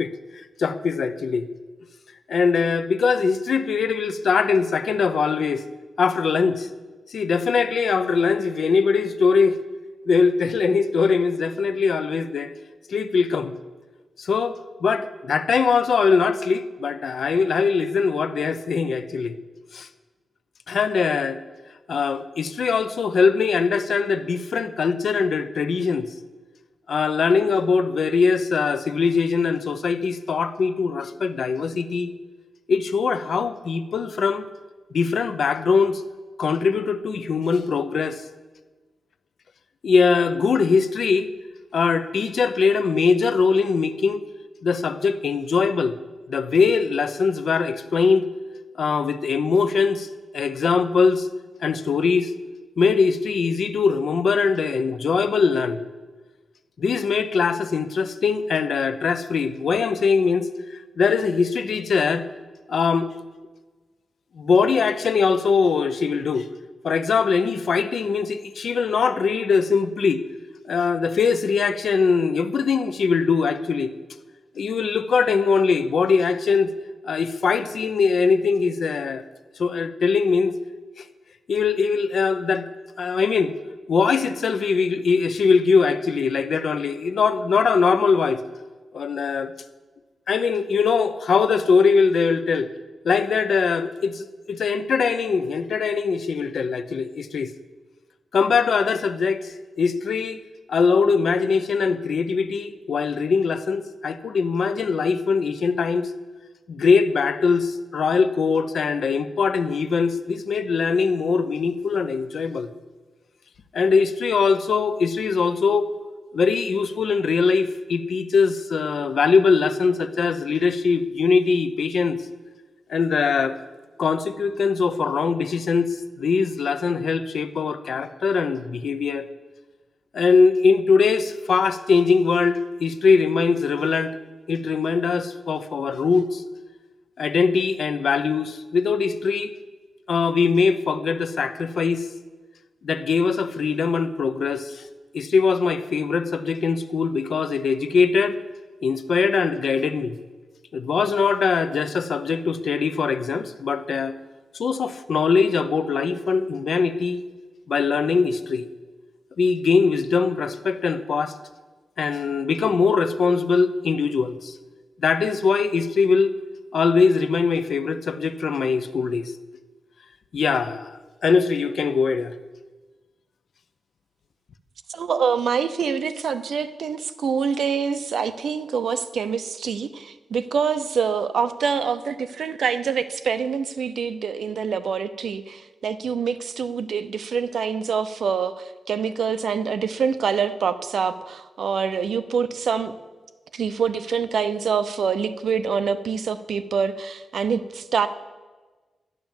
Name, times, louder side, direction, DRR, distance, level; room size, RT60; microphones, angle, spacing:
voice 1, 0.0-1.5 2.3-5.6 6.0-6.7 7.1-9.6 10.1-12.5 12.9-13.5 14.2-19.3 19.7-19.9 20.7-21.4 21.9-26.1 26.9-32.1 32.7-34.5 34.9-36.0 36.4-38.2 39.8-41.3 41.7-44.2 44.6-46.0 46.3-48.3 48.8-50.1 50.3-51.3 51.6-52.3 52.8-55.8 56.8-62.3 62.7-63.1 64.4-66.5 66.8-70.2 70.7-73.9 74.6-76.7 77.0-79.2 79.6-80.5 81.0-81.1 81.5-82.7 83.0-83.5 83.9-88.4 88.9-89.5 90.3-92.7 93.0-97.5 98.3-100.4 100.7-106.1 106.7-112.7 113.7-115.9 116.3-122.2 122.9-123.6 124.0-129.3 130.1-134.1 134.5-136.4 137.2-139.5 140.1-142.1 142.8-144.9 145.1-148.4 148.8-150.2 150.7-154.1 154.5-157.2 157.7-158.7 159.4-161.4 162.0-164.6 165.0-166.3 166.7-169.3 170.3-172.3, left 5 dB, 65° left, 12 dB, 0.7 m, -21 dB
voice 2, 174.9-192.9 193.5-198.1, right 6 dB, 70° right, 12 dB, 0.7 m, -25 dB
12.0 x 10.5 x 7.2 m, 1.3 s
wide cardioid pair, 125°, 0 cm